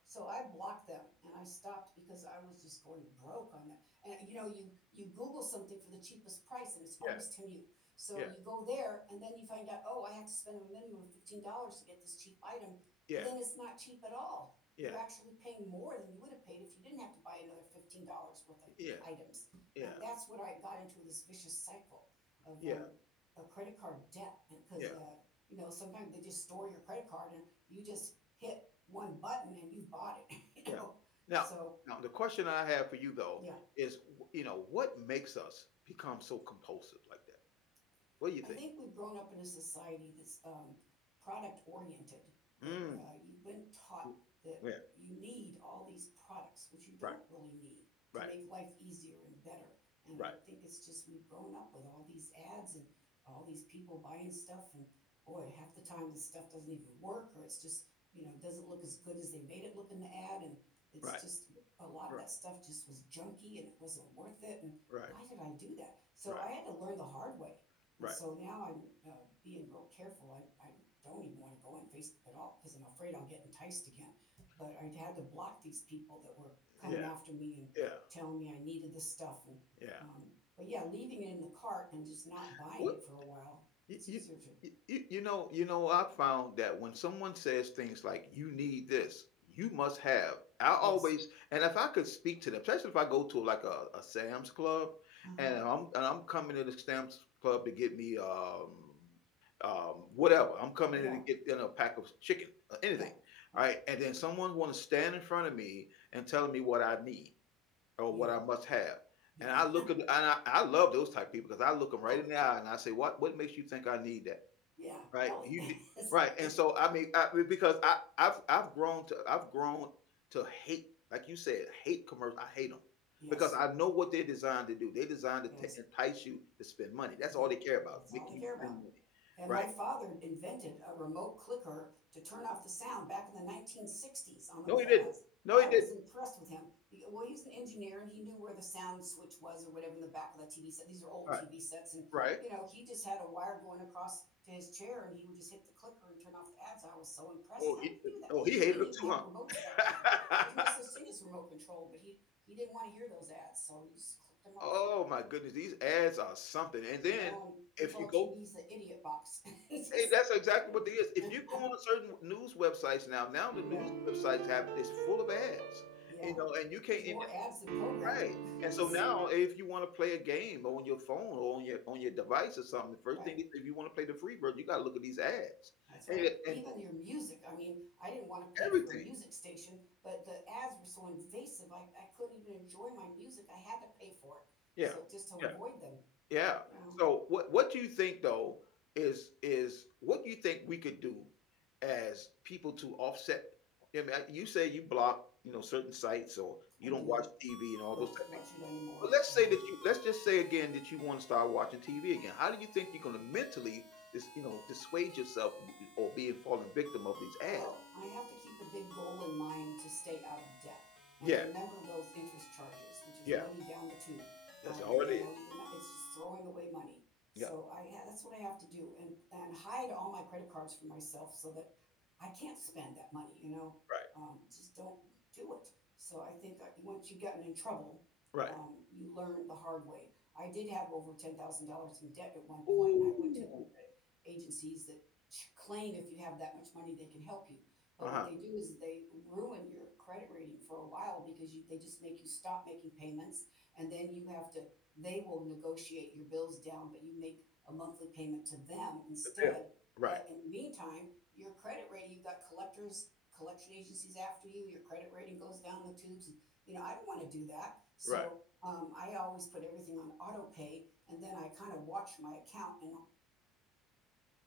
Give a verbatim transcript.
So I blocked them and I stopped because I was just going broke on that. And you know, you you Google something for the cheapest price and it's Yeah. always telling you. So Yeah. you go there and then you find out, oh, I have to spend a minimum of fifteen dollars to get this cheap item. And Yeah. then it's not cheap at all. You're Yeah. actually paying more than you would have paid if you didn't have to buy another fifteen dollars worth of Yeah. items. And Yeah. that's what I got into, this vicious cycle of Yeah. um, a credit card debt. And because Yeah. uh, you know, sometimes they just store your credit card and you just hit one button and you bought it. you Yeah. know. Now, So now the question I have for you though yeah, is, you know, what makes us become so compulsive like that? What do you I think? think we've grown up in a society that's um, product oriented. That Mm. uh, you've been taught that Yeah. you need all these products, which you Right. don't really need, to Right. make life easier and better. And I Right. think it's just we've grown up with all these ads and all these people buying stuff, and boy, half the time the stuff doesn't even work, or it's just you know doesn't look as good as they made it look in the ad, and it's Right. just a lot of Right. that stuff just was junky and it wasn't worth it. And Right. why did I do that? So I Right. had to learn the hard way. And Right. so now I'm uh, being real careful. I, I don't even want to go on Facebook at all because I'm afraid I'll get enticed again. But I had to block these people that were coming Yeah. after me and Yeah. telling me I needed this stuff. And Yeah. um, but yeah, leaving it in the cart and just not buying What? it for a while, You, it's you, easier to. you, you know, you know, I found that when someone says things like "you need this," you must have. I Yes. always, and if I could speak to them, especially if I go to like a, a Sam's Club, and Uh-huh. I'm and I'm coming to the Sam's Club to get me um um whatever. I'm coming in to Yeah. get you know, a pack of chicken, uh, anything, Yeah. all right? And then someone want to stand in front of me and telling me what I need or what I Yeah. must have. And I look at, and I, I love those type of people because I look them right in the eye and I say, what what makes you think I need that? Yeah. Right? Well, You d- yes. right. And so I mean, I, mean, because I I've I've grown to I've grown to hate, like you said, hate commercial. I hate them because Yes. I know what they're designed to do. They're designed to t- Yes. entice you to spend money. That's all they Yep. care about, That's all making they you care spend about. money. And my Right? father invented a remote clicker to turn off the sound back in the nineteen sixties on No, those he didn't. ads. No, he I was didn't. impressed with him. He- Well, he's an engineer and he knew where the sound switch was or whatever in the back of the T V set. These are old Right. T V sets. And, Right. you know, he just had a wire going across to his chair and he would just hit the clicker and turn off the ads. I was so impressed. Oh, How do he you do that? oh he He hated it didn't too, have huh? remotes back then. There's no such thing as remote control, but he, he didn't want to hear those ads. So he just clicked them off. Oh my goodness, these ads are something. And You then know, and he if you told go, T V's the idiot box. It's hey, just, that's exactly what they is. If you go on certain news websites now, now the news yeah, websites have is full of ads. You yeah. know, and you can't There's and, more ads than right. programming. And so now So, if you want to play a game on your phone or on your on your device or something, the first thing right. is if you want to play the free version, you gotta look at these ads. That's And, right. and Even your music. I mean, I didn't want to pay for a everything. music station, but the ads were so invasive. I, I couldn't even enjoy my music. I had to pay for it. Yeah. So just to Yeah. avoid them. Yeah. You know? So what what do you think though is is what do you think we could do as people to offset? I mean, you say you block, you know, certain sites or you I don't watch do. T V and all those type Don't of things. watch it But anymore. let's say that you let's just say again that you want to start watching T V again. How do you think you're going to mentally dis, you know dissuade yourself or being falling victim of these ads? Well, I have to keep a big goal in mind to stay out of debt and Yeah. remember those interest charges, which is Yeah. money down the tube. That's Um, all it you is. know, you're not, it's just throwing away money. Yeah. So I ha- that's what I have to do, and and hide all my credit cards for myself so that I can't spend that money. You know, Right. um, just don't do it. So I think that once you've gotten in trouble, Right. um, you learn the hard way. I did have over ten thousand dollars in debt at one point, and I went to the Ooh. credit agencies that claim if you have that much money, they can help you. But what Uh-huh. they do is they ruin your credit rating for a while because you, they just make you stop making payments, and then you have to. They will negotiate your bills down, but you make a monthly payment to them Yeah. instead. Right. But in the meantime, your credit rating, you've got collectors, collection agencies after you. Your credit rating goes down the tubes. And, you know, I don't want to do that. Right. So um, I always put everything on auto pay, and then I kind of watch my account and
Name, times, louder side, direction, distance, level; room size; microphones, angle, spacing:
voice 1, 0.0-12.8 13.1-14.5 14.8-18.7 19.0-22.0 22.4-22.9 23.4-25.2 25.5-28.1 28.4-30.9 31.4-31.7 33.4-33.6 38.4-40.8 41.2-42.3 42.6-44.1 44.4-44.7 44.9-47.8 48.1-49.7 50.0-52.9 53.2-54.9 55.2-57.8 58.1-60.6 60.9-64.8 65.1-67.5 68.0-76.5 76.8-77.7 78.1-79.6 80.0-80.3 80.6-83.6 83.9-84.6 90.8-91.1 95.2-95.6 100.9-101.2 102.9-103.1 103.5-103.6 108.1-108.4 109.4-109.9 112.1-112.4 114.8-116.5 123.2-123.5 125.4-125.7 127.3-127.5 128.1-128.8 129.4-135.1 135.5-148.3 148.6-150.0 150.4-152.1 152.5-154.7 157.1-160.1 160.7-160.8 161.2-161.7 163.6-163.9 166.1-166.4 166.9-169.0 173.1-173.4 175.9-184.4 184.8-186.0 186.7-187.0 196.8-197.3 197.9-199.5 207.5-210.8 211.2-214.3 214.6-217.0 217.3-221.7 222.2-223.7 224.1-225.0 225.3-225.6 226.0-228.0 228.5-233.4 233.7-233.9 234.2-235.0 235.3-237.6 238.0-244.7 244.9-249.6 250.1-256.3 256.7-263.0, left 1 dB, 15° right, 1.5 m, -48 dB
voice 2, 31.9-33.4 33.8-33.9 34.3-35.6 36.0-36.9 38.2-38.6 42.6-43.0 44.6-44.8 47.0-47.2 48.1-48.3 50.2-50.3 61.0-61.2 62.1-62.2 64.9-65.1 66.3-66.4 68.0-68.2 76.8-77.1 77.8-78.0 79.8-80.0 82.8-82.9 83.9-84.2 84.9-89.2 89.6-91.3 91.5-98.9 99.6-103.1 103.5-105.8 106.1-107.3 108.0-109.0 109.4-114.4 115.1-115.6 116.1-119.9 120.3-120.8 121.1-122.8 123.3-128.8 129.5-129.6 134.7-135.1 135.5-135.8 141.3-141.4 142.1-142.4 147.6-149.2 149.5-150.8 154.6-157.3 157.8-158.3 159.9-163.9 164.2-165.8 166.2-167.2 168.0-168.3 168.6-175.5 176.1-176.6 178.6-179.0 184.8-185.0 185.4-185.6 186.3-186.6 187.0-188.5 189.0-191.2 191.8-193.4 193.9-196.5 196.8-198.2 199.0-203.8 204.1-207.7 211.2-211.5 213.3-213.5 214.6-215.3 217.4-217.5 223.9-224.1 228.3-228.5 232.7-233.6 238.0-238.3 249.4-249.5 250.0-250.1 258.1-258.3, left 10 dB, 75° left, 0.3 m, -35 dB
sound 1, 163.5-166.8 167.7-169.3, right 9 dB, 90° right, 0.5 m, -41 dB
sound 2, 197.5-216.2, equal, 15° left, 1.3 m, -55 dB
4.7 x 2.9 x 2.2 m
cardioid pair, 145°, 0 cm